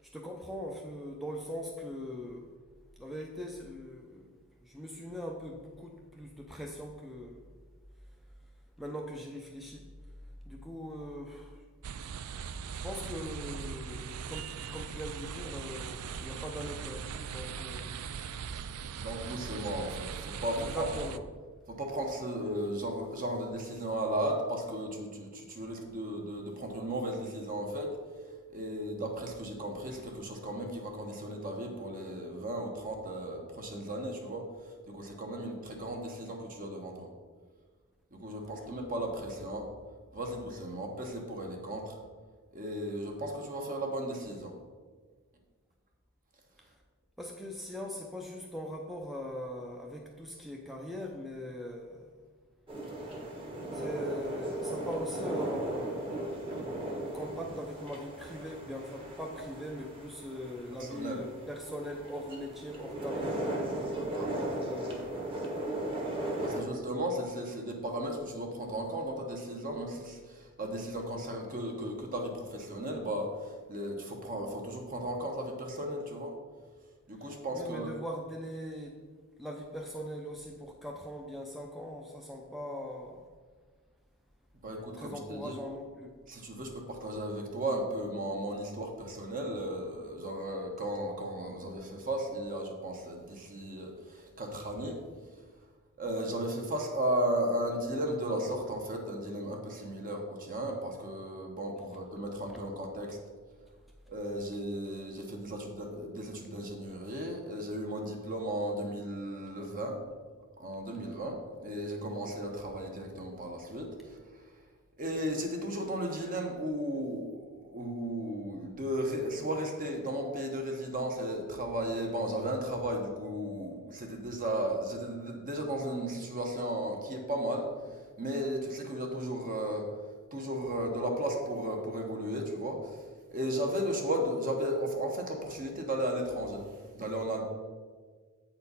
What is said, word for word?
Je te comprends dans le sens que, la vérité, je me suis mis un peu beaucoup plus de pression que maintenant que j'y réfléchis. Du coup, euh, je pense que, comme, comme tu viens de le dire, il n'y a pas d'anecdote. Donc, doucement, faut pas, faut pas prendre ce genre, genre de décision à la hâte parce que tu, tu, tu, tu risques de, de, de prendre une mauvaise décision en fait. Et d'après ce que j'ai compris, c'est quelque chose quand même qui va conditionner ta vie pour les vingt ou trente euh, prochaines années, tu vois. Du coup, c'est quand même une très grande décision que tu as devant toi. Du coup, je pense que tu ne mets pas la pression, vas-y doucement, pèse les pour et les contre, et je pense que tu vas faire la bonne décision. Parce que science, c'est pas juste en rapport à, avec tout ce qui est carrière, mais ça parle aussi en contact avec ma vie privée, bien enfin, pas privée, mais plus euh, la vie personnelle, hors métier, hors carrière. Justement, c'est des paramètres que tu dois prendre en compte dans ta décision, même si la décision concerne que, que, que ta vie professionnelle, bah, il faut, faut toujours prendre en compte la vie personnelle, tu vois. Du coup, je pense oui, que... Mais devoir donner la vie personnelle aussi pour quatre ans, bien cinq ans, ça sent pas... Bah écoute, très encourageant non plus. Si tu veux, je peux partager avec toi un peu mon, mon histoire personnelle. Euh, genre, quand, quand j'avais fait face, il y a, je pense, d'ici quatre années, euh, j'avais fait face à un dilemme de la sorte, en fait, un dilemme un peu similaire au tien, parce que, bon, pour te mettre un peu en contexte, euh, j'ai fait des études, des études d'ingénierie, j'ai eu mon diplôme en deux mille vingt, en deux mille vingt, et j'ai commencé à travailler directement par la suite. Et c'était toujours dans le dilemme où, où de soit rester dans mon pays de résidence et travailler. Bon, j'avais un travail, du coup, c'était déjà, j'étais déjà dans une situation qui est pas mal, mais tu sais qu'il y a toujours, euh, toujours de la place pour, pour évoluer, tu vois. Et j'avais le choix, de, j'avais en fait l'opportunité d'aller à l'étranger, d'aller en Allemagne.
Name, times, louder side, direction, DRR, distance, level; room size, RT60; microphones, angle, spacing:
voice 1, 0.1-2.5 3.0-4.3 4.7-7.5 8.8-9.8 10.5-11.6 12.7-18.0 20.5-21.2 47.2-52.1 53.7-63.5 64.3-65.5 77.5-79.0 79.4-83.2 84.9-86.1, equal, ahead, 0 dB, 0.6 m, -41 dB
sound 1, 11.8-21.2, right 6 dB, 90° right, 0.4 m, -40 dB
voice 2, 18.9-20.9 21.7-28.0 28.5-34.5 34.9-37.1 38.1-39.7 40.1-41.9 42.5-44.5 60.8-61.2 63.8-64.3 66.4-76.3 77.1-77.9 84.6-85.6 86.3-95.0 96.0-103.2 104.1-110.0 110.6-114.4 115.0-129.9 130.3-137.4, right 1 dB, 40° right, 2 dB, 1.2 m, -35 dB
sound 2, 52.7-66.6, right 1 dB, 25° right, 1.4 m, -37 dB
8.2 x 4.4 x 5.5 m, 1.5 s
head